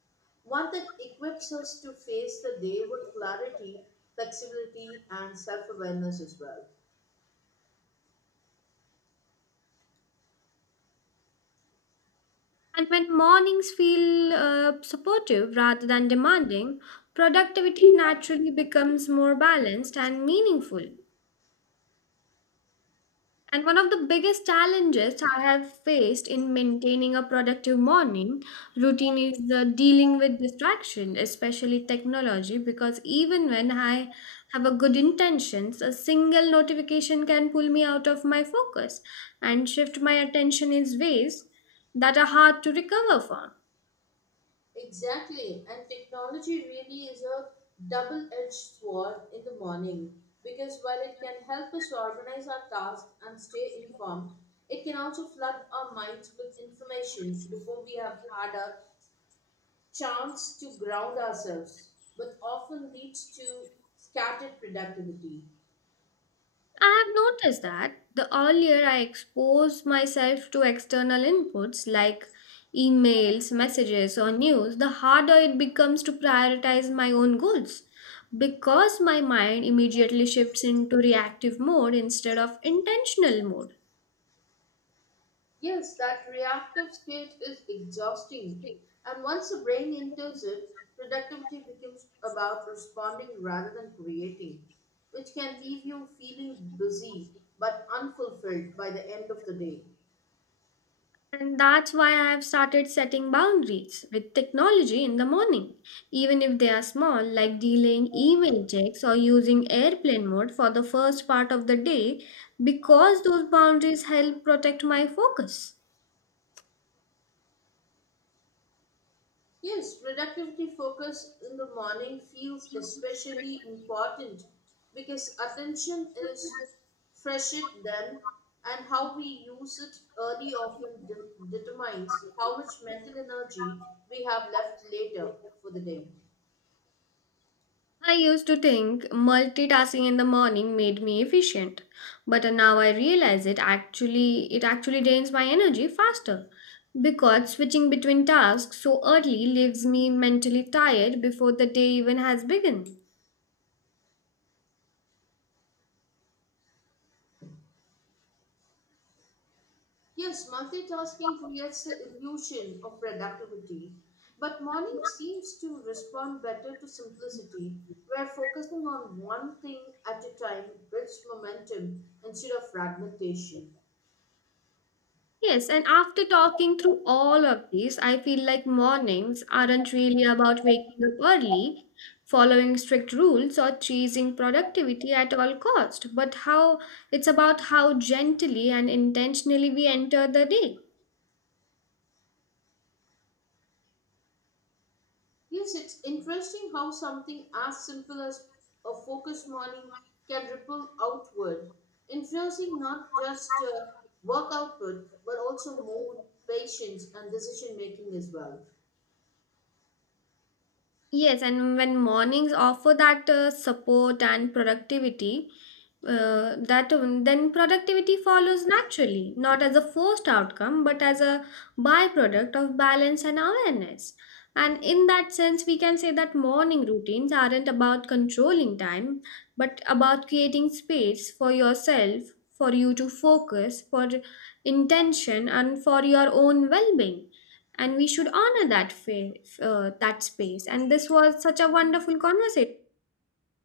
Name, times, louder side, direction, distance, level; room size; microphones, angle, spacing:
voice 1, 0.5-3.8 4.2-6.7 18.0-18.1 29.0-29.1 30.0-30.2 44.7-54.4 54.7-58.9 59.9-61.9 62.2-63.7 64.1-65.4 67.0-67.1 79.9-80.0 85.6-88.7 89.0-90.7 91.0-94.6 95.1-97.3 97.6-99.9 108.1-108.3 119.6-124.5 124.9-126.5 127.2-128.2 128.6-136.2 157.4-157.6 160.2-173.7 176.5-176.6 179.8-179.9 180.6-180.8 181.4-181.6 184.6-184.7 195.5-198.4 198.8-200.0 200.3-201.8 202.1-204.0 204.2-208.6 218.4-218.5, left 2 dB, 15° left, 0.8 m, -36 dB
voice 2, 12.7-20.9 23.5-41.4 41.9-43.5 66.8-67.9 68.2-72.2 72.7-83.7 88.6-88.7 101.3-115.7 122.7-122.9 123.3-123.4 126.5-126.7 132.1-132.2 133.6-133.7 138.0-146.5 146.9-152.9 161.2-161.3 164.9-165.0 168.4-168.5 175.4-190.8 203.5-203.6 211.1-215.7 216.0-224.0 224.3-232.2 232.6-237.2 237.8-242.6, left 6 dB, 80° left, 0.4 m, -23 dB
10.5 x 6.4 x 3.6 m
head